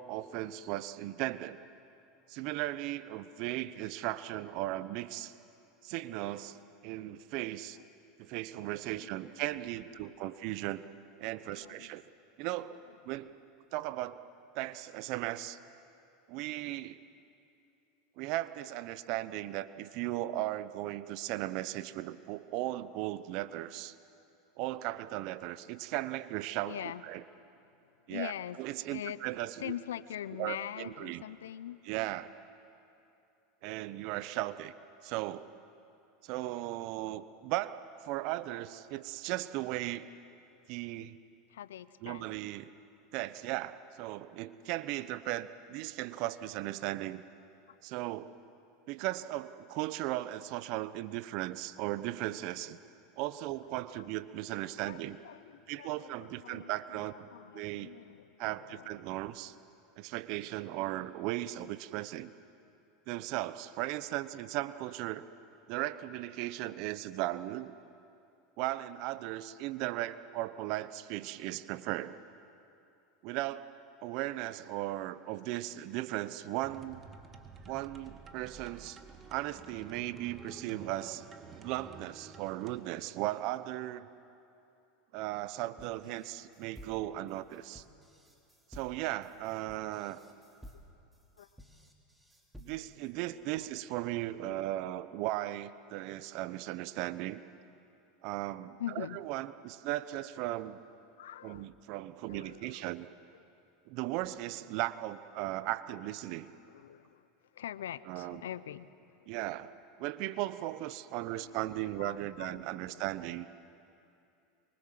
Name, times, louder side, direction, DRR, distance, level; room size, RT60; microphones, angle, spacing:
voice 1, 0.0-1.6 2.3-5.3 5.8-7.8 8.2-10.8 11.2-12.0 12.4-12.7 13.0-13.3 13.7-14.2 14.5-15.6 16.3-17.0 18.2-23.9 24.6-26.7 27.0-27.2 28.1-28.3 28.6-29.7 30.4-31.2 31.9-32.3 33.6-34.7 35.0-35.5 36.2-37.8 38.0-40.1 40.7-41.2 42.0-42.7 43.1-47.2 47.8-48.3 48.9-52.8 53.2-55.2 55.7-57.9 58.4-59.5 60.0-62.3 63.1-65.2 65.7-67.7 68.6-72.1 73.2-73.7 74.0-77.0 77.7-79.0 79.3-81.2 81.6-84.1 85.1-87.8 88.7-90.2 92.6-97.4 98.2-100.8 101.4-103.1 103.9-106.5 108.1-108.4 109.3-109.7 110.0-113.5, right 16 dB, 60° right, 14 dB, 0.9 m, -37 dB
voice 2, 8.9-9.4 10.2-10.4 11.4-11.9 12.7-13.0 26.6-27.0 27.9-29.2 29.6-31.8 41.5-42.3 47.7-47.8 53.9-54.1 54.8-59.0 91.4-91.5 93.5-93.7 94.4-94.6 96.1-96.2 98.8-99.3 101.2-101.7 102.3-102.9 103.3-103.4 106.7-107.3 107.5-109.3 111.3-113.1 113.4-113.5, left 11 dB, 85° left, 16 dB, 0.7 m, -44 dB
Indian nightmare, 76.6-82.9, right 5 dB, 30° right, 2.2 m, -51 dB
sound 1, 85.8-93.1, equal, 5° right, 3.0 m, -54 dB
24.5 x 24.0 x 7.7 m, 2.7 s
hypercardioid pair, 95°, 0 cm